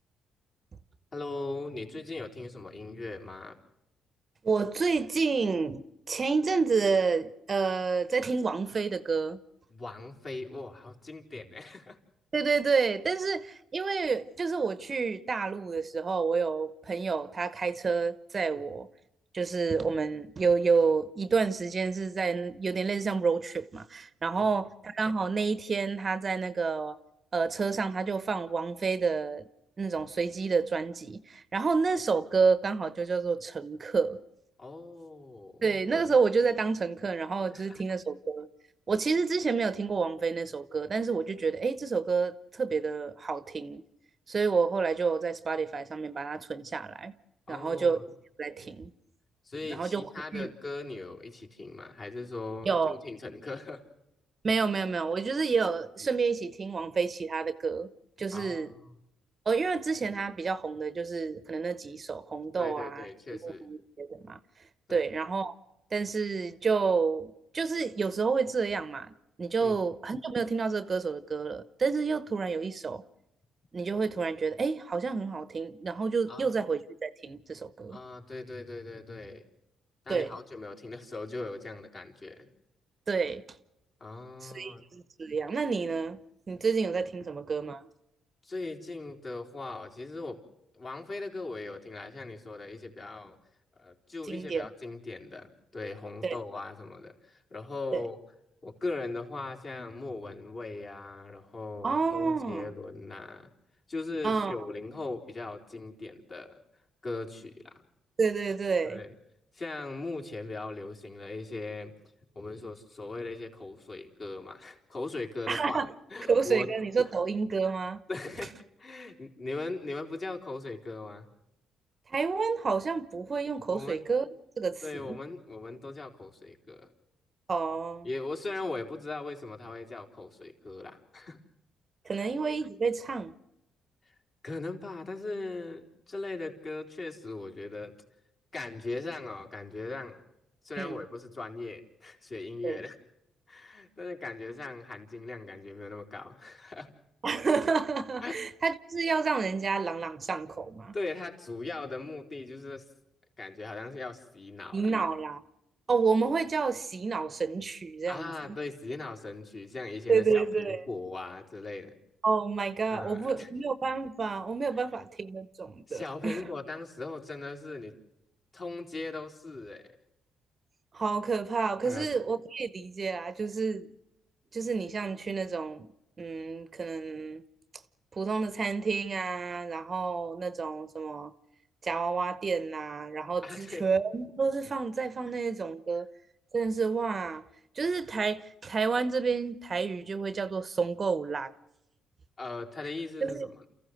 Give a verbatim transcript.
Hello，你最近有听什么音乐吗？我最近前一阵子呃在听王菲的歌，王菲，哇，好经典哎！对对对，但是因为就是我去大陆的时候，我有朋友他开车载我，就是我们有有一段时间是在有点类似像 road trip 嘛，然嗯，后他刚好那一天他在那个呃车上他就放王菲的那种随机的专辑，然后那首歌刚好就叫做《乘客》。哦，对，那个时候我就在当乘客，然后就是听那首歌。我其实之前没有听过王菲那首歌，但是我就觉得，哎，这首歌特别的好听，所以我后来就在 Spotify 上面把它存下来，然后就哦，来听，所以然后就其他的回去歌你有一起听吗？还是说就听有陈歌？没有没有没有，我就是也有顺便一起听王菲其他的歌，就是哦，哦，因为之前她比较红的就是可能那几首《红豆》啊、对对对，确实，那些的嘛，对，对，然后但是就就是有时候会这样嘛，你嗯，就很久没有听到这个歌手的歌了，但是又突然有一首，你就会突然觉得哎好像很好听，然后就又再回去啊再听这首歌，啊，对对对对对，当你好对久没有听的时候，就有这样的感觉。对，所以哦，就是这样。那你呢？你最近有在听什么歌吗？最近的话哦其实我王菲的歌我也有听啦，像你说的一些比较呃，就一些比较经典。经典的，对，红豆对啊什么的。然对，后我个人的话，像莫文蔚啊，然后周杰哦，伦呐、就是九嗯，零后比较经典的歌曲啦。对对对，对，像目前比较流行的一些我们所所谓的一些口水歌嘛，口水歌的话，口水歌，你我说抖音歌吗？你你们你们不叫口水歌吗？台湾好像不会用口我们水歌这个对我词。们我们都叫口水歌。哦，也我虽然我也不知道为什么它会叫口水歌啦，可能因为一直被唱。可能吧。但是这类的歌确实，我觉得感觉上哦，感觉上虽然我也嗯，不是专业学音乐的，对。但是感觉上含金量感觉没有那么高。他就是要让人家朗朗上口嘛，对，它主要的目的就是感觉好像是要洗脑洗来的。脑啦。哦，我们会叫洗脑神曲这样子。啊，对，洗脑神曲，像以前的对小苹对对。果啊之类的。Oh my god！我不啊，没有办法，我没有办法听那种的。小苹果当时候真的是你通街都是哎。好可怕哦可是嗯，我可以理解啊，就是就是你像去那种嗯，可能普通的餐厅啊，然后那种什么夹娃娃店呐、然后而且就全都是放在放那一种歌，真的是哇，就是台台湾这边台语就会叫做松够啦，呃，他的意思是什么？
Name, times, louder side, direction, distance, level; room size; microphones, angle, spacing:
voice 1, 1.1-3.6 9.7-12.0 18.5-18.6 24.3-24.5 34.6-35.6 37.5-37.8 47.5-48.1 49.4-53.8 58.3-58.9 62.6-63.7 64.9-65.0 69.6-69.8 76.3-76.6 77.9-79.4 80.1-82.5 84.0-84.8 88.4-90.4 90.8-93.4 93.8-98.2 98.6-103.5 103.9-106.5 107.0-107.8 108.8-109.1 109.5-111.9 112.4-115.8 116.1-116.7 118.1-121.3 123.7-124.0 124.8-126.9 128.0-131.4 132.1-132.3 134.4-137.9 138.5-140.2 140.6-143.0 143.5-146.9 148.2-148.4 150.9-152.8 153.4-155.1 158.1-161.9 162.9-163.5 165.9-167.9 168.5-169.9 171.8-172.1 183.4-183.9 192.4-193.7, left 3 dB, 40° left, 3.8 m, -39 dB
voice 2, 4.4-9.4 12.3-18.9 19.3-27.0 27.3-29.4 29.8-34.2 35.6-38.5 38.9-43.8 44.3-47.1 47.5-48.0 48.4-48.9 49.6-50.0 50.3-50.5 52.7-53.0 54.4-57.9 58.2-58.7 59.5-63.1 63.4-64.4 64.9-65.5 65.9-69.1 69.4-73.0 73.7-78.0 80.1-80.3 83.1-83.4 84.4-86.2 86.5-87.8 94.3-94.7 96.2-96.4 97.9-98.0 101.8-102.7 104.2-104.5 108.2-109.0 115.5-115.9 116.3-118.0 122.1-124.2 124.6-125.2 127.5-128.1 132.0-133.3 140.8-141.0 142.6-142.8 147.2-150.9 154.7-155.4 155.9-158.6 160.1-160.8 162.2-166.4 170.9-173.9 174.5-175.9 176.2-177.4 178.1-181.3 181.8-186.1 186.5-187.4 187.7-191.5 193.2-193.5, right 5 dB, 40° right, 1.0 m, -29 dB
28.5 x 15.0 x 7.8 m
cardioid pair, 90°, 0 cm